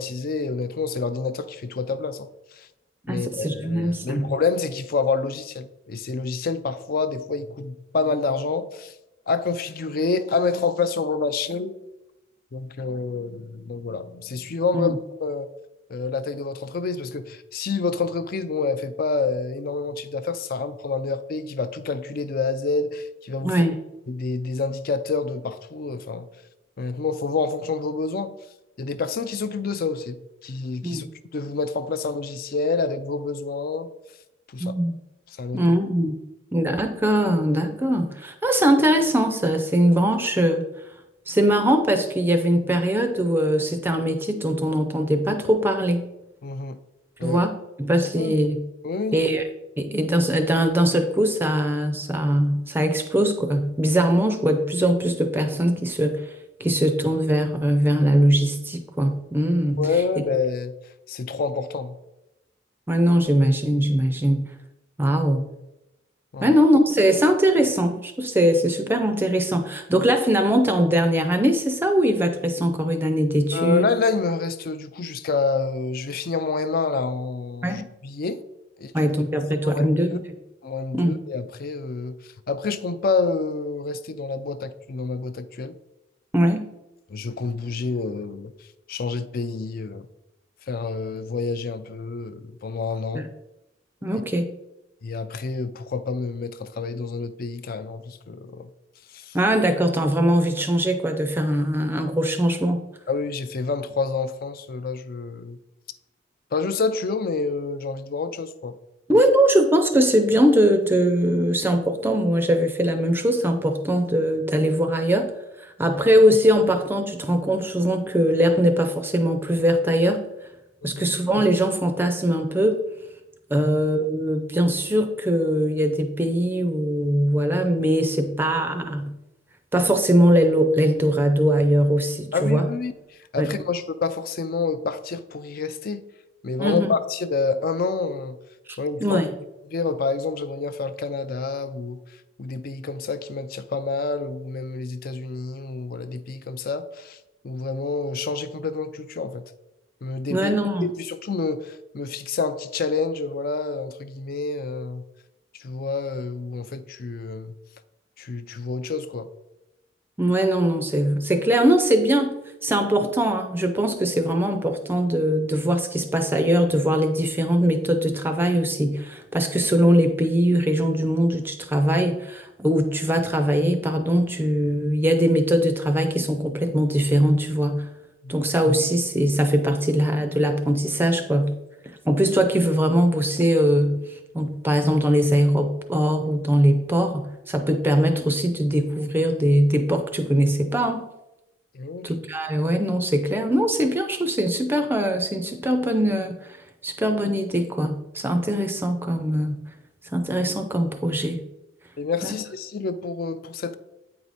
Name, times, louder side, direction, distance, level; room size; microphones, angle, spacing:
voice 1, 0.0-2.3 2.6-2.7 3.1-8.9 9.3-11.8 12.5-15.5 15.9-23.5 24.1-26.3 26.8-28.3 28.8-31.1 31.3-33.9 34.5-34.8 35.4-35.6 46.4-46.8 47.2-47.4 48.2-48.4 48.8-49.2 59.8-60.7 61.1-62.0 66.3-66.5 73.5-78.4 78.8-78.9 79.6-80.2 80.6-82.2 82.5-85.8 87.1-88.5 88.9-90.1 90.7-93.3 95.0-98.7 99.1-99.4 103.1-105.6 106.5-108.8 120.8-121.0 123.6-123.7 132.3-132.9 133.3-136.0 136.4-138.4 138.8-139.2 139.7-142.0 142.4-147.2 147.4-149.5 150.0-150.5 150.8-155.0 155.6-157.5 158.2-159.3 178.2-178.3 191.7-192.1 202.0-203.8, left 4 dB, 50° left, 0.4 m, -27 dB
voice 2, 3.1-4.3 14.7-15.0 23.4-23.8 30.8-31.1 34.6-34.9 35.5-36.1 36.5-40.6 41.3-46.1 47.2-47.5 47.8-48.6 49.1-49.4 49.8-56.3 56.6-59.9 62.9-64.5 65.0-65.5 66.4-73.9 77.6-77.8 78.9-80.2 80.9-81.1 86.3-86.6 93.1-93.3 94.0-94.5 99.3-102.8 109.1-115.3 115.6-120.2 120.8-122.8 123.5-129.1 129.7-132.7 133.4-133.5 136.6-136.9 138.7-139.3 150.3-150.9 160.2-162.4 162.6-177.9 178.3-181.6 182.0-184.0 184.3-191.0 192.0-196.6 196.8-199.6 200.1-201.4 202.2-202.4, equal, 10° right, 0.5 m, -21 dB
8.5 x 4.7 x 4.1 m
head